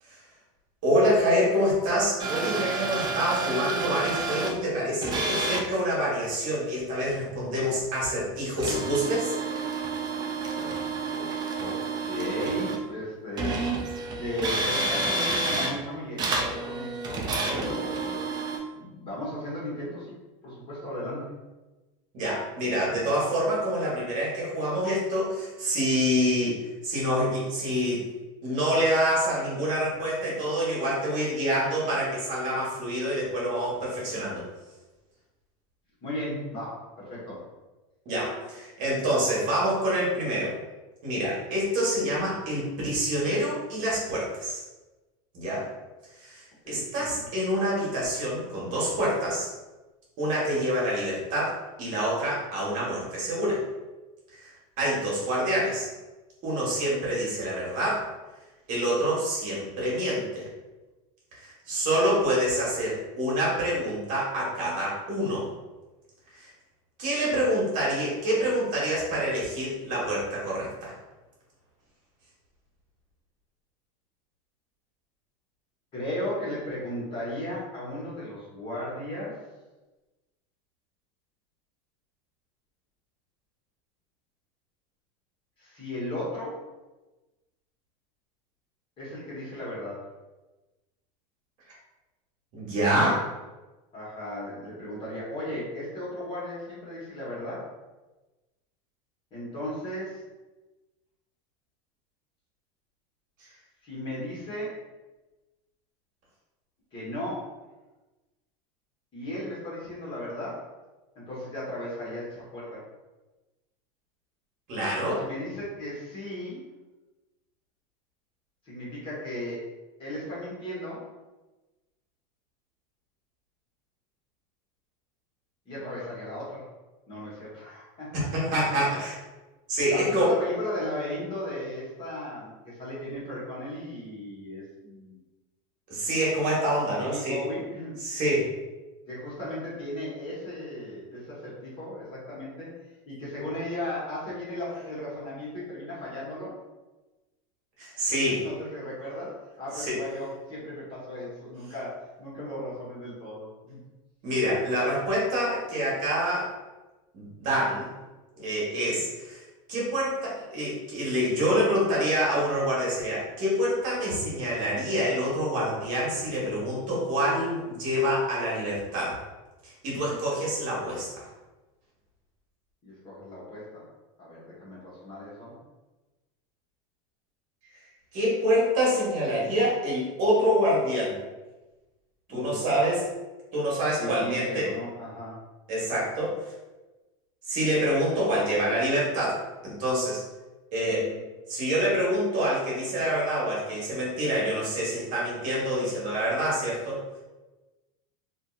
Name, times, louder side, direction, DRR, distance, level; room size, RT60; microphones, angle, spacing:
voice 1, 0.8-9.3 22.1-26.6 26.8-28.1 28.4-34.5 38.0-40.6 41.0-44.6 45.3-45.7 46.2-49.5 50.2-53.6 54.3-54.5 54.8-55.9 56.4-58.1 58.7-60.5 61.4-65.5 66.3-66.5 67.0-70.9 92.5-93.3 114.7-115.2 128.3-129.2 129.7-130.3 135.9-137.4 138.0-138.5 147.8-148.5 149.7-150.0 154.2-156.5 157.1-157.9 158.4-159.4 159.7-169.2 169.6-171.3 178.1-181.2 182.3-183.1 183.5-184.7 185.7-186.4 187.5-190.2 190.7-191.1 191.5-197.0, equal, 50° right, -6 dB, 1.2 m, -26 dB
sound 1, 2.2-4.6 5.0-5.7 8.6-12.8 13.4-15.8 16.2-18.6, right 3 dB, 25° right, 0.4 m, -30 dB
voice 2, 10.3-13.8 14.2-18.3 18.7-20.1 20.4-21.3 36.0-37.4 46.6-47.3 75.9-79.4 85.6-86.6 89.0-90.0 93.9-97.7 99.3-100.2 103.8-104.7 106.9-107.5 109.1-110.7 111.1-112.8 115.0-116.6 118.6-119.7 120.0-121.0 125.6-126.7 127.1-128.3 129.9-135.2 137.0-138.0 139.1-142.7 143.0-146.5 147.8-148.1 148.4-153.8 158.7-159.0 169.9-170.2 172.8-173.8 174.2-175.6 182.3-182.7 184.0-185.4 190.8-191.2, left 1 dB, 30° left, -7 dB, 1.2 m, -36 dB
2.6 x 2.6 x 2.4 m, 1.1 s
supercardioid pair, 130°, 17 cm